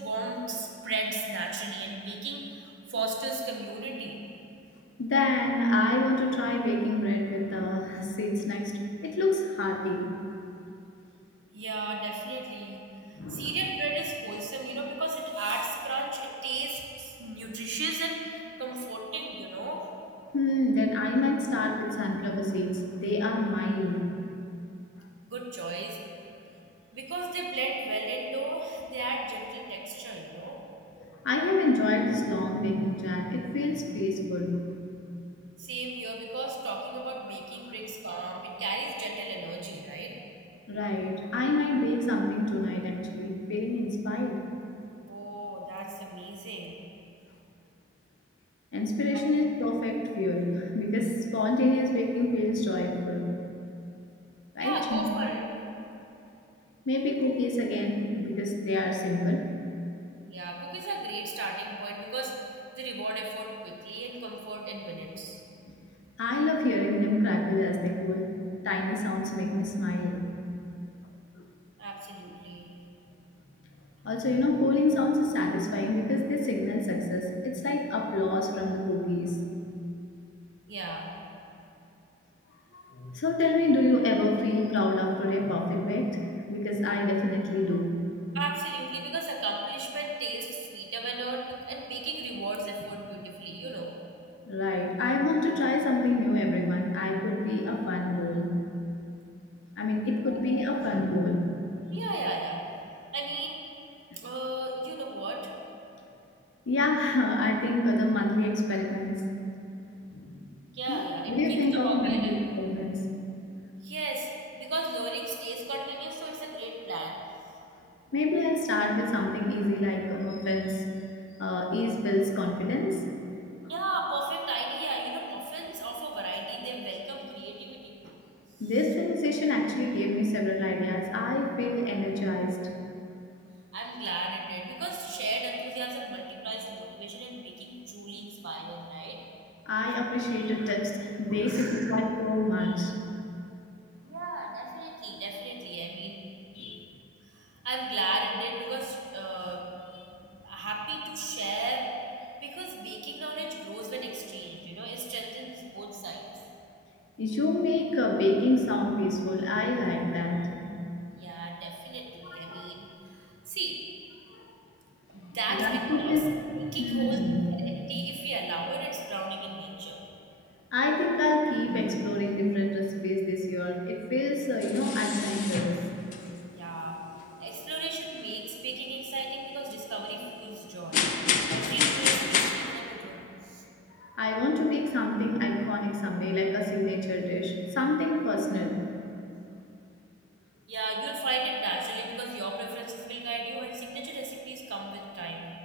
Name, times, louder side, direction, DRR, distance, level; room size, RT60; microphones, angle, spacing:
voice 1, 0.0-4.2 11.5-12.8 13.3-19.8 25.2-26.0 26.9-30.6 35.6-40.1 45.1-46.8 49.1-49.2 54.6-55.4 60.3-62.3 62.7-65.4 71.8-72.7 80.7-81.1 88.3-93.9 100.3-100.4 101.9-102.6 103.1-103.6 104.2-105.5 110.7-112.3 113.8-114.3 114.5-117.1 123.7-128.1 133.7-139.2 140.6-140.8 141.4-142.0 144.0-146.2 147.3-149.6 150.4-151.9 152.4-156.3 161.1-162.9 163.1-163.2 163.5-163.8 165.1-166.2 166.6-167.2 167.6-170.0 176.5-177.0 177.4-181.0 181.5-183.6 190.7-195.5, right 3 dB, 70° right, 1 dB, 0.7 m, -35 dB
voice 2, 5.0-8.7 9.0-10.1 13.1-13.5 20.3-24.2 31.0-34.7 40.7-44.5 48.7-53.4 54.5-55.1 56.9-59.5 65.7-65.8 66.2-68.3 68.6-70.3 74.0-79.5 82.7-86.2 86.5-88.1 94.5-98.6 99.8-101.5 104.1-104.2 106.7-109.2 110.1-110.4 110.9-113.0 118.1-120.8 121.4-123.1 128.6-132.7 139.7-143.0 146.5-146.8 157.2-160.7 162.2-162.6 164.3-164.4 165.5-166.2 166.8-167.4 170.7-175.8 184.0-188.8, left 2 dB, 85° left, 3 dB, 0.6 m, -27 dB
sound 1, 174.6-182.5, left 6 dB, 45° left, 0.3 m, -30 dB
7.0 x 4.0 x 4.2 m, 2.6 s
head